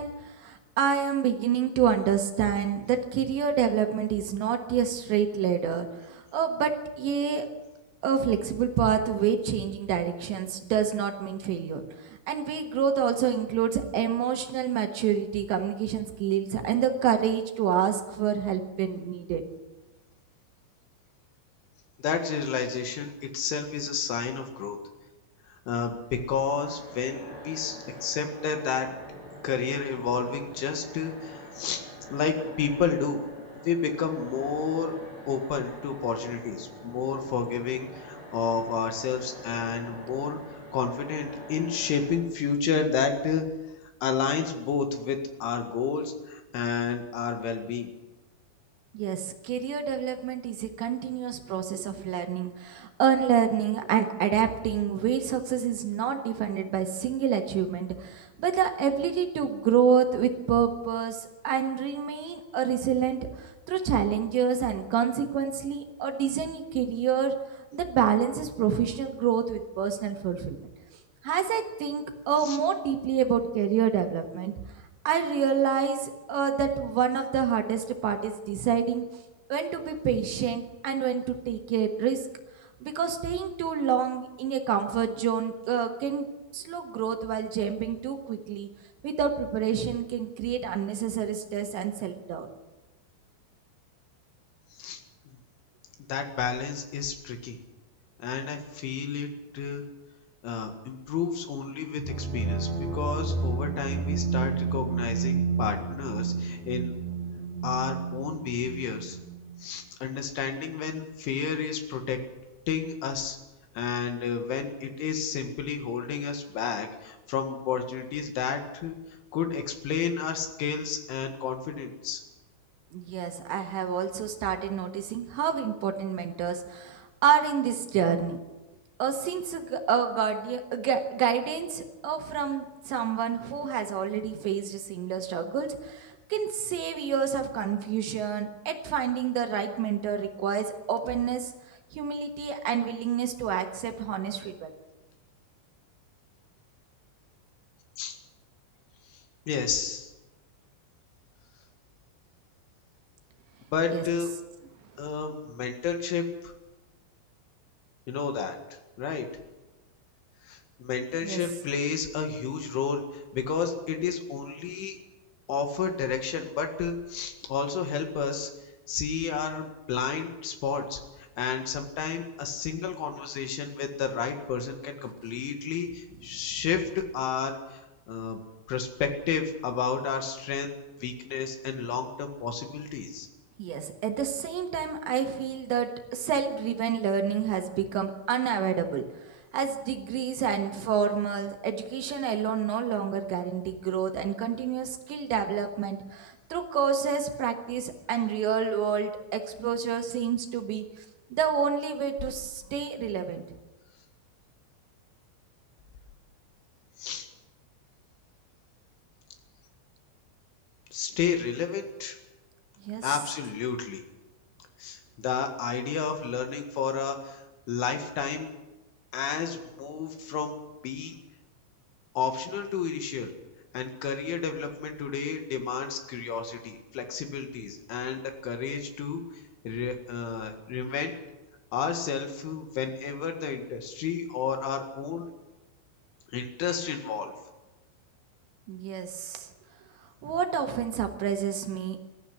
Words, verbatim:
I am beginning to understand that career development is not a straight ladder, uh, but a, a flexible path where changing directions does not mean failure. And where growth also includes emotional maturity, communication skills, and the courage to ask for help when needed. That realization itself is a sign of growth. Uh, because when we s- accepted that career evolving just uh, like people do, we become more open to opportunities, more forgiving of ourselves, and more confident in shaping future that uh, aligns both with our goals and our well-being. Yes, career development is a continuous process of learning, unlearning, and adapting, where success is not defined by single achievement, but the ability to grow with purpose and remain a resilient through challenges and consequently a design a career that balances professional growth with personal fulfillment. As I think uh, more deeply about career development, I realize uh, that one of the hardest part is deciding when to be patient and when to take a risk because staying too long in a comfort zone uh, can slow growth while jumping too quickly without preparation can create unnecessary stress and self-doubt. That balance is tricky, and I feel it uh, uh, improves only with experience because over time we start recognizing partners in our own behaviors, understanding when fear is protecting us and uh, when it is simply holding us back from opportunities that uh, could explain our skills and confidence. Yes, I have also started noticing how important mentors are in this journey. Uh, since uh, guardian, uh, gu- guidance uh, from someone who has already faced similar struggles can save years of confusion. At finding the right mentor requires openness, humility, and willingness to accept honest feedback. Yes, but uh, Yes. uh, mentorship, you know that, right? Mentorship Yes. plays a huge role because it is only offer direction but uh, also help us see our blind spots, and sometimes a single conversation with the right person can completely shift our uh, perspective about our strength, weakness, and long term possibilities. Yes, at the same time, I feel that self driven learning has become unavoidable as degrees and formal education alone no longer guarantee growth and continuous skill development through courses, practice, and real world exposure seems to be the only way to stay relevant. Stay relevant? Yes. Absolutely. The idea of learning for a lifetime has moved from being optional to initial, and career development today demands curiosity, flexibilities, and the courage to re- uh, reinvent ourselves whenever the industry or our own interest involve. Yes. What often surprises me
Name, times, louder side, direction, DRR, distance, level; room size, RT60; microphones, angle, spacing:
voice 1, 0.0-7.5 8.0-19.4 48.9-70.7 71.2-74.5 75.0-79.0 79.5-82.2 82.8-86.3 86.5-88.7 89.0-92.5 122.9-128.4 129.0-141.5 141.9-144.7 153.9-154.0 161.2-161.4 183.6-201.0 201.3-203.4 212.8-213.0 238.7-239.5 240.2-242.1, right 8 dB, 70° right, 6 dB, 3.4 m, -28 dB
voice 2, 22.0-24.8 25.5-28.9 29.4-31.8 32.1-33.2 33.6-34.9 35.3-43.5 44.0-47.9 72.4-72.6 94.8-95.0 96.1-97.6 98.2-99.3 99.5-99.8 100.4-106.9 107.6-109.2 109.6-112.2 112.7-113.4 113.7-119.0 119.3-122.2 148.0-148.2 149.1-149.2 149.5-150.1 153.7-154.3 155.0-156.5 158.1-158.6 159.0-159.3 160.4-165.0 165.5-168.5 168.9-177.8 178.1-178.4 178.7-180.7 181.0-183.3 207.0-207.3 210.9-212.2 213.0-214.0 214.8-218.5 219.1-220.6 220.8-221.2 222.2-223.3 223.7-231.2 231.7-235.3 236.3-237.3, left 6 dB, 75° left, 6 dB, 4.2 m, -31 dB
sound 1, 25.8-42.2, equal, 25° left, 7.0 m, -45 dB
sound 2, 102.0-109.7, right 5 dB, 45° right, 2.2 m, -30 dB
20.5 x 14.5 x 9.9 m, 1.1 s
omnidirectional pair, 5.7 m